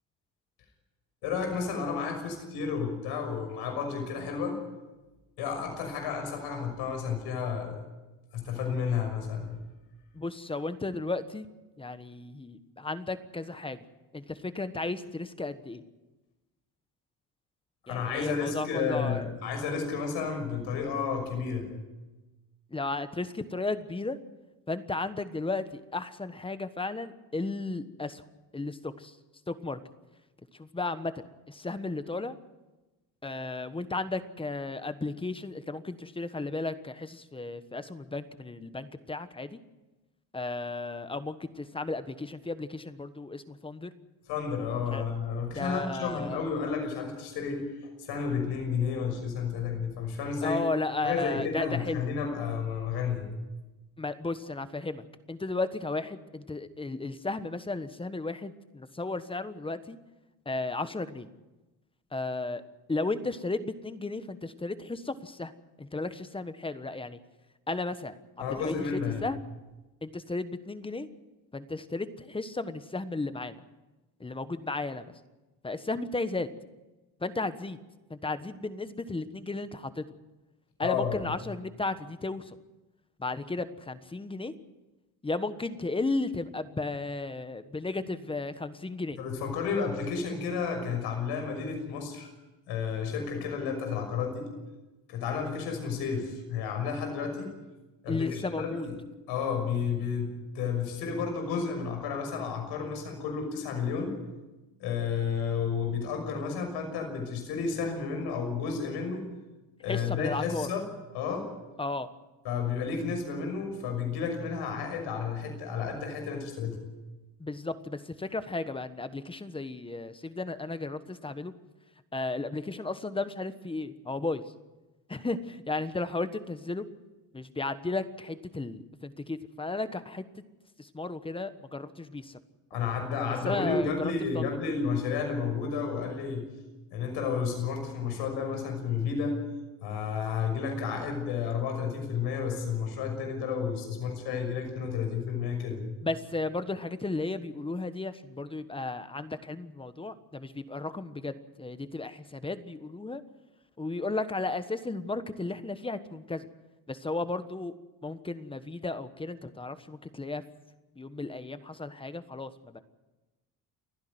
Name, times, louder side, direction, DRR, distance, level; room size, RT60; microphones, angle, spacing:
voice 1, 1.2-4.6 5.4-7.8 8.3-9.6 17.8-21.7 44.3-47.7 48.0-50.6 51.0-53.3 68.4-69.3 80.8-81.2 89.2-92.3 92.7-94.5 95.1-97.5 98.0-98.9 99.3-104.1 104.8-109.2 109.8-110.9 111.1-111.5 112.4-116.8 132.7-136.5 136.9-139.4 139.8-145.8, left 6 dB, 85° left, 4 dB, 6.2 m, -31 dB
voice 2, 10.1-11.5 11.8-13.9 14.1-15.8 17.9-19.3 22.7-24.2 24.7-28.2 28.5-29.2 29.5-29.8 30.5-32.4 33.2-39.6 40.3-43.9 44.9-45.0 45.5-46.5 50.4-52.1 54.0-60.0 60.4-61.3 62.1-62.6 62.9-65.5 65.8-67.2 67.7-69.4 70.0-71.1 71.5-73.6 74.2-75.2 75.6-76.5 77.2-77.8 78.1-80.0 80.8-82.6 83.2-84.5 85.2-89.2 98.1-98.9 109.9-110.7 111.8-112.1 117.4-121.5 122.1-124.4 125.1-126.9 127.3-130.2 130.8-132.4 133.4-134.5 146.0-153.2 153.8-156.5 156.9-157.7 158.0-160.4 161.0-162.8, left 3 dB, 15° left, 12 dB, 1.3 m, -34 dB
29.0 x 10.5 x 9.5 m, 1.1 s
cardioid pair, 115°, 38 cm